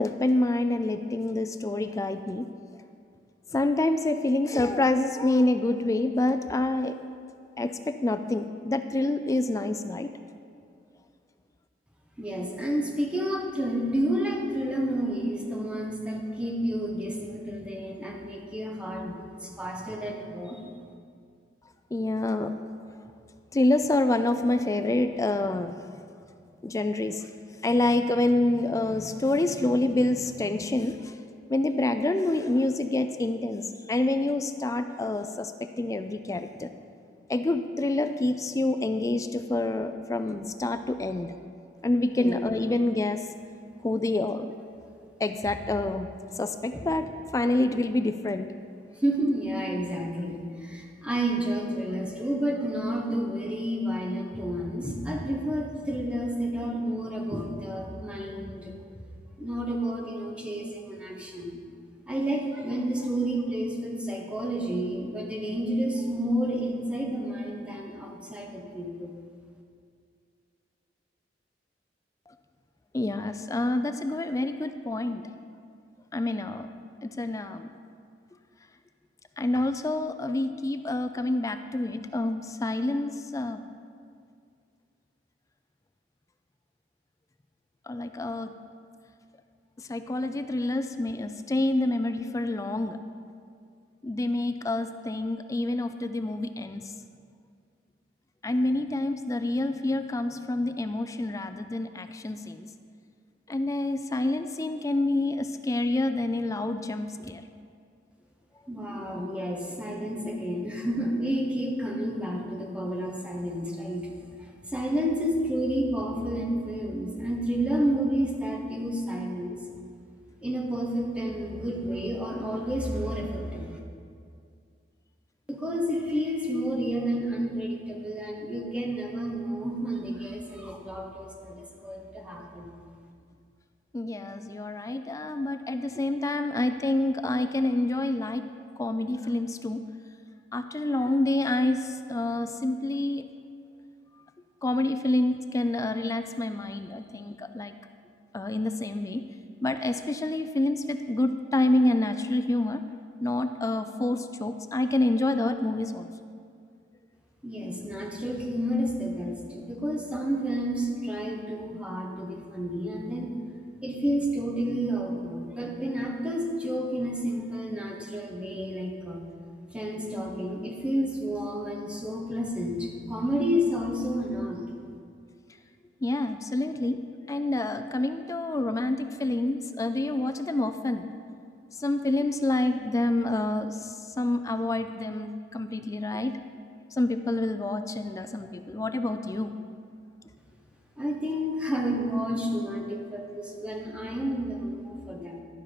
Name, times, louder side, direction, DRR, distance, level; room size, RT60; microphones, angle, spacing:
voice 1, 0.0-2.5 3.5-7.0 7.6-10.1 21.9-22.5 23.5-25.7 26.6-27.2 27.6-31.1 31.5-36.7 37.3-41.3 41.8-43.2 43.8-44.5 45.2-46.1 46.4-47.1 47.3-48.5 72.9-75.3 76.1-76.7 77.0-77.7 79.4-83.6 87.9-88.5 89.9-93.0 94.0-96.8 98.4-102.7 103.5-107.4 133.9-138.5 138.8-139.8 140.5-143.2 144.6-147.7 148.3-149.2 149.6-152.8 153.2-156.1 176.0-177.0 177.3-181.0 181.8-186.4 186.9-189.5, left 2 dB, 20° left, 9 dB, 0.3 m, -27 dB
voice 2, 12.2-20.6 42.1-42.4 46.7-46.8 49.0-58.7 59.4-61.6 62.1-69.1 108.7-114.1 114.4-119.6 120.4-123.8 125.5-132.7 157.4-163.3 163.8-169.2 169.7-174.6 191.0-195.4, equal, 5° right, 0 dB, 1.0 m, -30 dB
12.0 x 5.7 x 5.0 m, 2.3 s
head